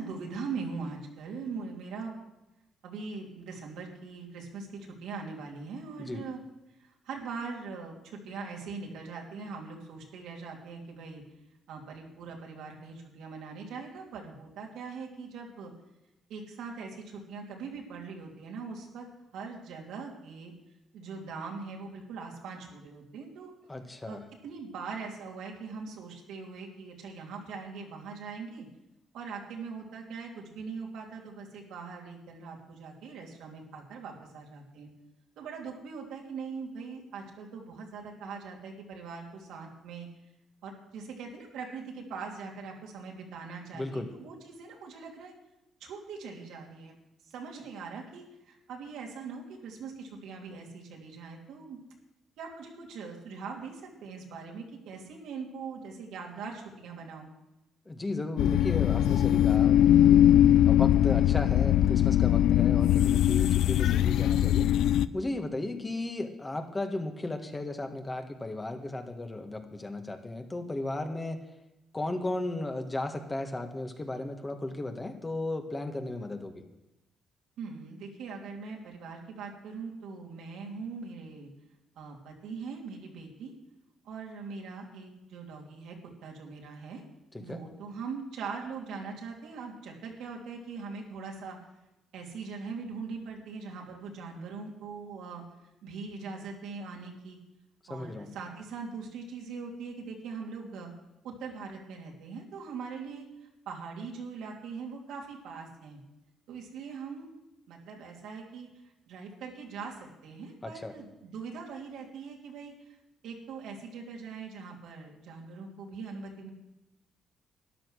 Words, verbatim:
दुविधा में हूँ आजकल। मु मेरा अभी दिसंबर की क्रिसमस की छुट्टियाँ आने वाली हैं और जी। हर बार छुट्टियाँ ऐसे ही निकल जाती हैं। हम लोग सोचते ही रह जाते हैं कि भई अ, परि पूरा परिवार कहीं छुट्टियाँ मनाने जाएगा, पर होता क्या है कि जब एक साथ ऐसी छुट्टियाँ कभी भी पड़ रही होती है ना, उस वक़्त हर जगह के जो दाम हैं वो बिल्कुल आसमान छू रहे होते हैं। तो अच्छा। अ, कितनी बार ऐसा हुआ है कि हम सोचते हुए कि अच्छा यहाँ जाएँगे, वहाँ जाएँगे और आखिर में होता क्या है, कुछ भी नहीं हो पाता, तो बस एक बाहर एक दिन रात को जाके रेस्टोरेंट में खाकर वापस आ जाते हैं। तो बड़ा दुःख भी होता है कि नहीं भई आजकल तो बहुत ज़्यादा कहा जाता है कि परिवार को साथ में और जिसे कहते हैं ना प्रकृति के पास जाकर आपको समय बिताना चाहिए, बिल्कुल। तो वो चीज़ें ना मुझे लग रहा है छूटती चली जा रही हैं। समझ नहीं आ रहा कि अब ये ऐसा ना हो कि क्रिसमस की छुट्टियाँ भी ऐसे ही चली जाएँ। तो क्या आप मुझे कुछ सुझाव दे सकते हैं इस बारे में कि कैसे मैं इनको जैसे यादगार छुट्टियाँ बनाऊँ? जी, ज़रूर। देखिए, आपने सही कहा कि वक़्त अच्छा है, क्रिसमस का वक़्त है और कहीं न कहीं छुट्टी तो मिल ही जाना चाहिए। मुझे ये बताइए कि आपका जो मुख्य लक्ष्य है, जैसा आपने कहा कि परिवार के साथ अगर वक़्त बिताना चाहते हैं, तो परिवार में कौन-कौन अ, जा सकता है साथ में, उसके बारे में थोड़ा खुल के बताएँ, तो प्लान करने में मदद होगी। हुँ, देखिए अगर मैं परिवार की बात करूँ तो मैं हूँ, मेरे अ, पति हैं, मेरी बेटी और मेरा एक जो डॉगी है, कुत्ता जो मेरा है, ठीक है? वो। तो हम चार लोग जाना चाहते हैं। अब चक्कर क्या होता है कि हमें थोड़ा-सा ऐसी जगह भी ढूँढनी पड़ती है जहाँ पर वो जानवरों को अ, भी इजाज़त दें आने की। समझ रहा और हूँ। साथ ही साथ दूसरी चीज़ ये होती है कि देखिए हम लोग अ, उत्तर भारत में रहते हैं, तो हमारे लिए पहाड़ी जो इलाके हैं वो काफ़ी पास हैं। तो इसलिए हम मतलब ऐसा है कि ड्राइव करके जा सकते हैं, अच्छा। पर दुविधा वही रहती है कि भई एक तो ऐसी जगह जाएँ जहाँ पर जानवरों को भी अनुमति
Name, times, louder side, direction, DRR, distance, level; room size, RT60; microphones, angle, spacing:
voice 1, 0.0-2.1 2.8-6.4 7.0-11.2 11.7-15.7 16.3-19.1 19.3-20.5 20.9-23.5 24.1-28.7 29.1-34.9 35.4-40.1 40.6-45.3 45.8-47.0 47.3-51.8 52.4-57.3 77.6-81.5 82.0-83.5 84.0-87.0 87.4-91.6 92.1-95.4 95.8-97.4 97.9-100.9 101.2-103.3 103.7-106.0 106.5-107.3 107.7-108.7 109.1-112.7 113.2-116.5, right 5 dB, 85° right, 0 dB, 3.0 m, -41 dB
voice 2, 23.7-24.2 43.7-44.1 57.8-60.2 60.7-64.7 65.1-71.4 71.9-76.6 87.3-87.6 97.9-98.3 110.6-110.9, left 2 dB, 20° left, 6 dB, 1.7 m, -35 dB
sound 1, 58.4-65.1, left 11 dB, 80° left, 0.4 m, -21 dB
13.0 x 10.5 x 6.4 m, 0.94 s
cardioid pair, 90°, 0 cm